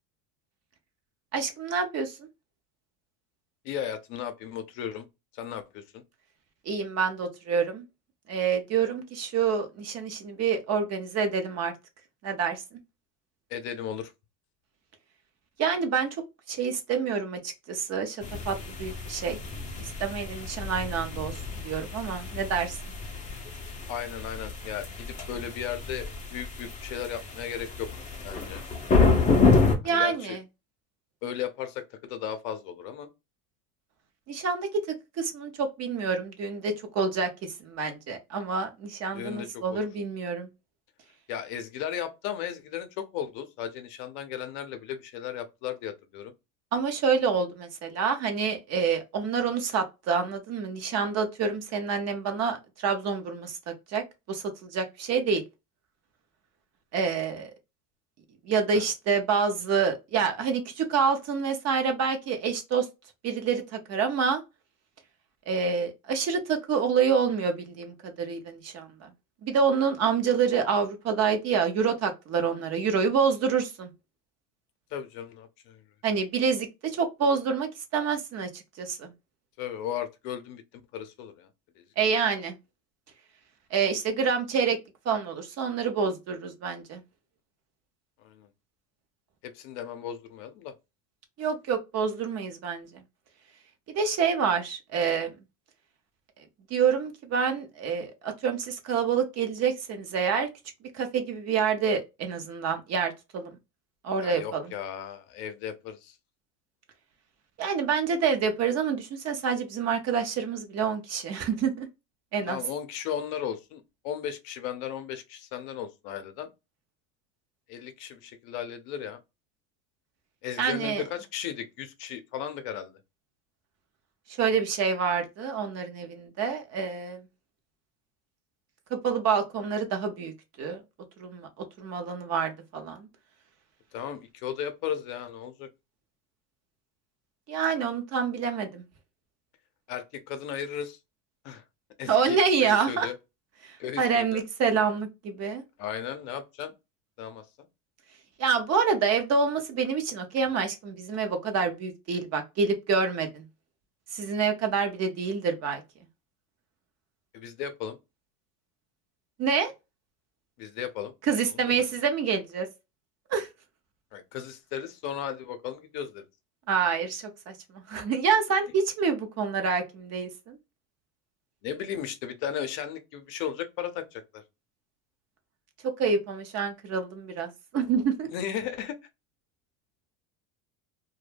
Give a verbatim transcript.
Aşkım ne yapıyorsun? İyi hayatım, ne yapayım, oturuyorum. Sen ne yapıyorsun? İyiyim ben de oturuyorum. Ee, diyorum ki şu nişan işini bir organize edelim artık. Ne dersin? Edelim, olur. Yani ben çok şey istemiyorum açıkçası. Şatafatlı büyük bir şey. İstemeyle nişan aynı anda olsun diyorum ama ne dersin? Aynen aynen. Ya gidip böyle bir yerde büyük büyük bir şeyler yapmaya gerek yok bence. Gerçi Yani öyle yaparsak takı da daha fazla olur ama nişandaki takı kısmını çok bilmiyorum. Düğünde çok olacak kesin bence. Ama nişanda düğünde nasıl çok olur olur. bilmiyorum. Ya Ezgiler yaptı ama Ezgilerin çok oldu. Sadece nişandan gelenlerle bile bir şeyler yaptılar diye hatırlıyorum. Ama şöyle oldu mesela hani e, onlar onu sattı anladın mı? Nişanda atıyorum senin annen bana Trabzon burması takacak. Bu satılacak bir şey değil. E, Ya da Ha, işte bazı ya hani küçük altın vesaire belki eş dost birileri takar ama e, aşırı takı olayı olmuyor bildiğim kadarıyla nişanda. Bir de onun amcaları Avrupa'daydı ya euro taktılar onlara. Euroyu bozdurursun. tabii canım, ne yapacaksın öyle. Hani bilezikte çok bozdurmak istemezsin açıkçası. Tabii o artık öldüm bittim parası olur ya, bilezik. E yani. E, işte gram çeyreklik falan olursa onları bozdururuz bence. Aynen. Hepsini de hemen bozdurmayalım da. Yok yok bozdurmayız bence. Bir de şey var. E, diyorum ki ben e, atıyorum siz kalabalık gelecekseniz eğer küçük bir kafe gibi bir yerde en azından yer tutalım. Orada Ya yok yapalım. ya, evde yaparız. Yani bence de evde yaparız ama düşünsene sadece bizim arkadaşlarımız bile on kişi. En Tamam, az. on kişi onlar olsun. on beş kişi benden, on beş kişi senden olsun aileden. elli kişi bir şekilde halledilir ya. Ezgilerin evinde Yani kaç kişiydik? yüz kişi falandık herhalde. şöyle bir şey vardı onların evinde. E, kapalı balkonları daha büyüktü. Oturulma, oturma alanı vardı falan. E tamam, iki oda yaparız ya, ne olacak? Yani onu tam bilemedim. Erkek kadın ayırırız. O Eski ne köy ya? usulü. Köy usulü. Haremlik selamlık gibi. Aynen, ne yapacaksın? Sığamazsan. Ya bu arada evde olması benim için okey ama aşkım bizim ev o kadar büyük değil bak. Gelip görmedin. Sizin ev kadar bile değildir belki. E biz de yapalım. Ne? Biz de yapalım. Kız istemeye Olmadı. size mi geleceğiz? Yani kız isteriz, sonra hadi bakalım gidiyoruz deriz. Hayır çok saçma. Ya sen hiç mi bu konulara hakim değilsin? Ne bileyim, işte bir tane şenlik gibi bir şey olacak, para takacaklar. Çok ayıp ama şu an kırıldım biraz. Niye?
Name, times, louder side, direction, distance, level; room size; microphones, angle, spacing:
voice 1, 1.3-2.1 6.7-7.8 8.3-11.7 12.2-12.6 15.6-16.1 16.5-19.4 19.8-21.3 21.6-22.8 29.8-30.4 34.3-37.3 37.6-40.5 46.7-53.6 53.9-54.0 54.3-55.4 56.9-57.5 58.5-62.9 63.2-64.4 65.5-69.1 69.4-73.9 76.0-79.1 82.0-82.5 83.7-84.8 85.1-87.0 91.4-92.9 93.9-95.3 96.7-100.5 100.9-103.5 104.0-104.7 107.6-111.9 112.3-112.6 120.6-121.0 124.4-127.2 128.9-130.3 130.6-130.8 131.2-131.5 131.8-133.1 137.5-138.8 142.1-143.1 143.6-145.6 148.4-153.4 154.1-155.8 159.4-159.7 161.2-162.7 163.3-163.5 166.7-167.5 167.9-170.6 176.0-178.3, right 6 dB, 35° right, 0.6 m, -27 dB
voice 2, 3.6-5.1 5.3-6.0 13.5-14.1 23.9-27.9 28.2-28.6 29.8-30.4 31.2-33.1 39.1-39.9 41.3-46.3 58.7-58.8 74.9-75.8 79.6-80.6 80.9-81.5 81.8-81.9 88.2-88.5 89.4-90.7 104.2-106.2 112.5-116.5 117.7-119.2 120.4-123.0 133.9-135.7 139.9-141.0 141.4-141.6 142.0-143.1 143.8-144.4 145.8-146.7 147.2-147.4 157.3-158.0 160.6-161.1 161.5-161.9 164.1-166.2 171.6-174.4 178.3-179.0, left 9 dB, 60° left, 0.6 m, -35 dB
sound 1, 18.2-29.8, left 4 dB, 15° left, 0.5 m, -28 dB
2.2 x 2.0 x 3.2 m
supercardioid pair, 110°, 45 cm